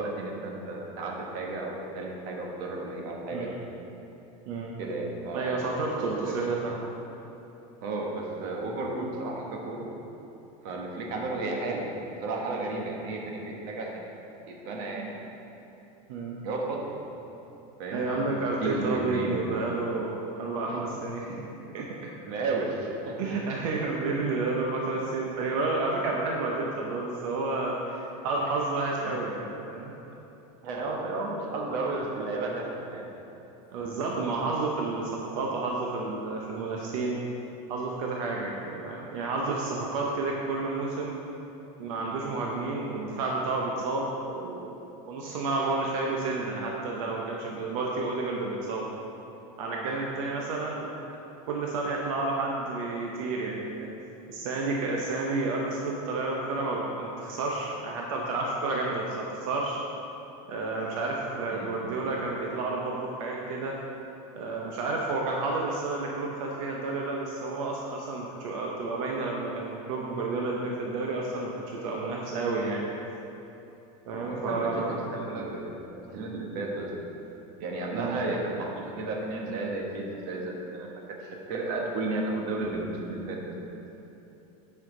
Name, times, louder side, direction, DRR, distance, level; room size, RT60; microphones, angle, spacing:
voice 1, 0.0-3.5 4.8-5.7 5.9-6.4 7.8-9.9 10.6-11.9 12.2-14.1 14.5-15.1 16.4-16.9 17.8-18.0 18.6-19.4 20.6-20.8 21.3-21.4 22.2-23.4 29.0-29.1 30.6-33.1 61.5-61.7 74.2-76.9 77.6-80.9 81.2-83.5, right 2 dB, 50° right, -1 dB, 1.3 m, -33 dB
voice 2, 5.3-6.8 16.1-16.4 17.9-21.4 21.7-21.9 23.2-29.9 33.7-37.2 37.7-41.1 41.8-44.7 45.1-48.9 49.6-51.2 51.5-53.9 54.3-59.8 60.5-63.8 64.3-71.5 71.8-72.8 74.1-75.0 77.9-78.2, right 3 dB, 75° right, -2 dB, 0.9 m, -30 dB
9.3 x 5.7 x 3.9 m, 3.0 s
supercardioid pair, 160°, 18 cm